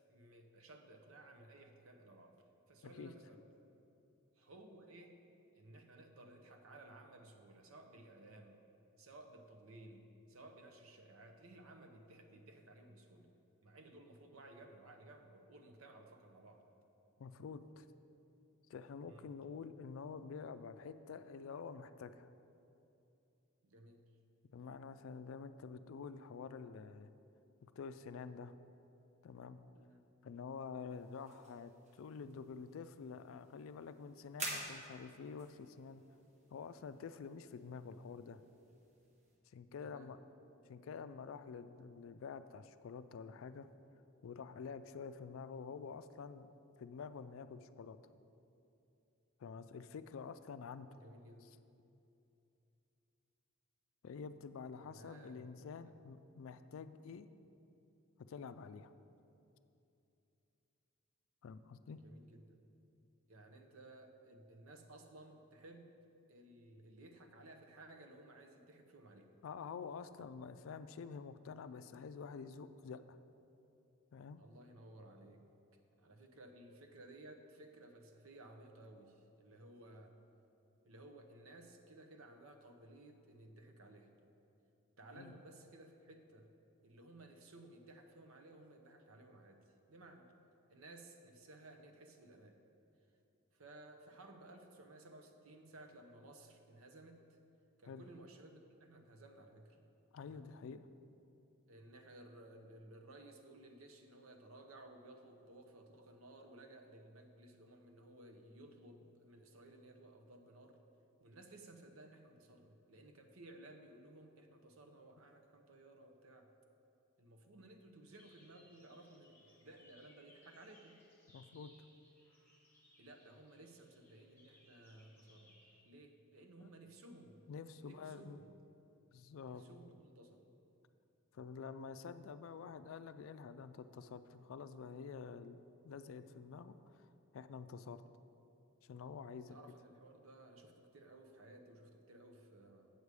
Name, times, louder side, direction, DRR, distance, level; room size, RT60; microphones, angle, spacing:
voice 1, 0.1-3.5 4.4-5.2 5.5-8.6 9.0-13.3 13.6-16.6 19.1-19.4 23.6-24.1 29.7-30.0 39.8-40.1 50.9-51.5 54.8-55.9 62.0-62.6 63.3-65.9 66.3-69.3 74.4-75.4 75.7-80.2 80.8-84.1 85.0-86.5 86.8-90.3 90.7-92.6 93.5-97.4 97.8-99.8 100.2-100.5 101.7-110.8 111.2-116.5 117.2-121.0 123.0-127.4 127.8-128.6 129.4-130.4 139.5-142.9, right 1 dB, 80° right, 4 dB, 0.8 m, -58 dB
voice 2, 17.2-17.9 18.7-22.3 24.5-27.1 27.6-28.5 29.2-29.6 30.2-36.0 36.5-38.4 39.5-40.2 40.7-43.7 44.2-46.5 46.8-48.0 49.4-51.0 54.0-57.3 58.2-58.9 61.4-62.0 69.4-73.2 74.1-74.4 85.1-85.3 97.9-98.0 100.1-100.9 121.3-121.7 126.6-126.7 127.5-128.4 129.1-129.6 131.3-138.0 138.9-139.6, left 5 dB, 70° left, 12 dB, 0.3 m, -48 dB
sound 1, 30.9-39.4, right 1 dB, 35° right, 1.3 m, -51 dB
sound 2, 118.1-125.8, left 1 dB, 10° left, 1.9 m, -67 dB
8.0 x 6.7 x 4.8 m, 2.8 s
head